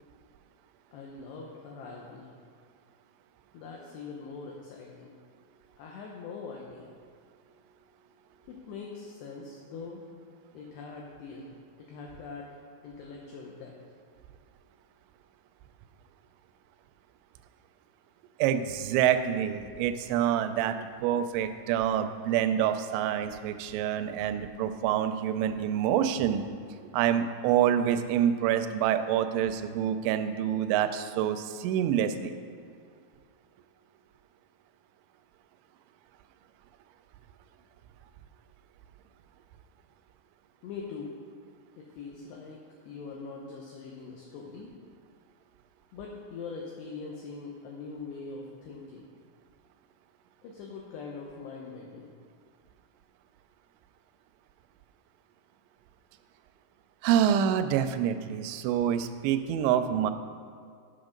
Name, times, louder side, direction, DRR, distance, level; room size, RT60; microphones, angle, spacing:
voice 1, 0.9-2.3 3.5-5.1 5.8-6.9 8.5-10.0 10.5-12.5 12.8-13.7 40.6-41.2 41.8-44.7 45.9-49.1 50.4-52.1, left 4 dB, 80° left, -1 dB, 2.5 m, -42 dB
voice 2, 18.4-26.4 26.8-32.3 57.0-60.1, right 10 dB, 85° right, 9 dB, 2.6 m, -27 dB
9.8 x 6.4 x 5.1 m, 2.2 s
omnidirectional pair, 5.6 m